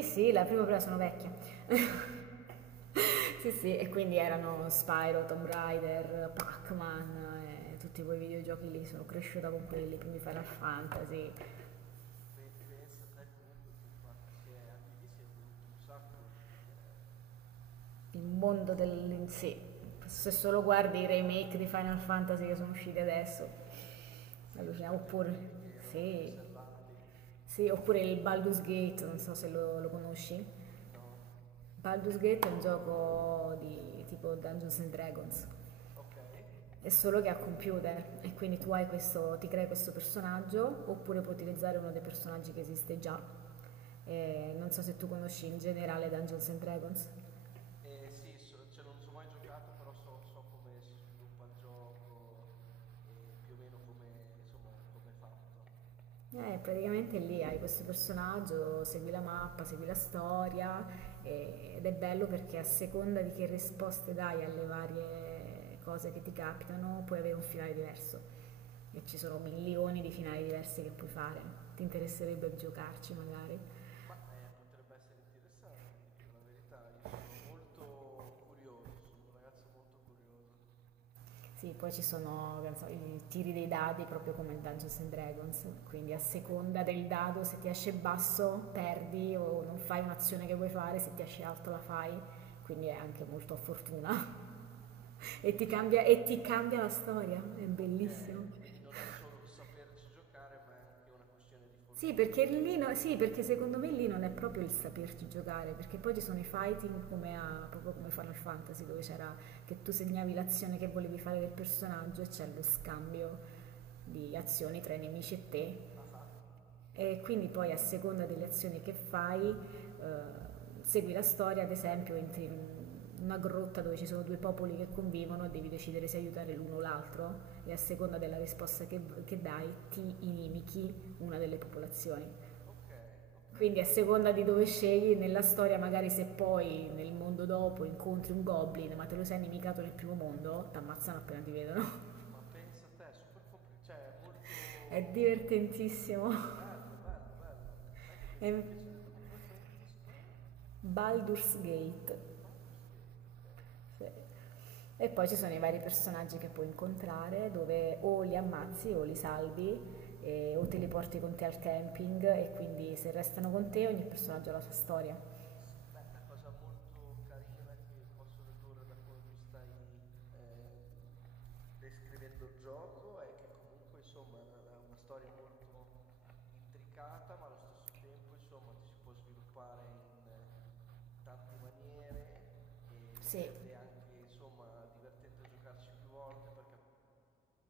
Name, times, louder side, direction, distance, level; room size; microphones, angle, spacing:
voice 1, 0.0-2.2 2.9-11.5 18.1-19.6 20.0-23.9 24.5-25.4 25.9-26.3 27.6-30.5 31.8-35.4 36.8-43.2 44.1-47.0 56.3-60.9 61.2-68.0 69.1-73.6 77.1-77.2 81.6-92.2 92.7-94.3 95.2-98.5 98.9-99.2 102.0-109.4 109.7-113.4 114.1-115.8 117.0-119.6 120.0-120.5 120.7-127.4 127.7-130.9 131.2-132.3 133.5-142.0 144.5-146.6 148.4-148.7 150.8-152.2 154.0-154.2 155.0-159.8 160.2-165.2 183.3-183.5, right 12 dB, 70° right, 0.4 m, -36 dB
voice 2, 12.3-17.3 18.0-18.4 18.7-18.8 20.0-20.7 24.5-27.0 30.9-31.2 35.9-36.5 47.8-52.5 53.0-55.7 74.0-80.6 86.1-86.6 95.2-95.9 97.8-102.7 116.0-116.4 132.6-133.8 140.9-141.3 142.3-145.2 146.6-150.3 152.4-153.1 153.4-153.7 165.6-171.2 171.8-175.9 176.2-180.5 181.2-182.5 182.9-186.8, right 1 dB, 5° right, 1.3 m, -60 dB
14.0 x 8.7 x 4.3 m
cardioid pair, 95°, 17 cm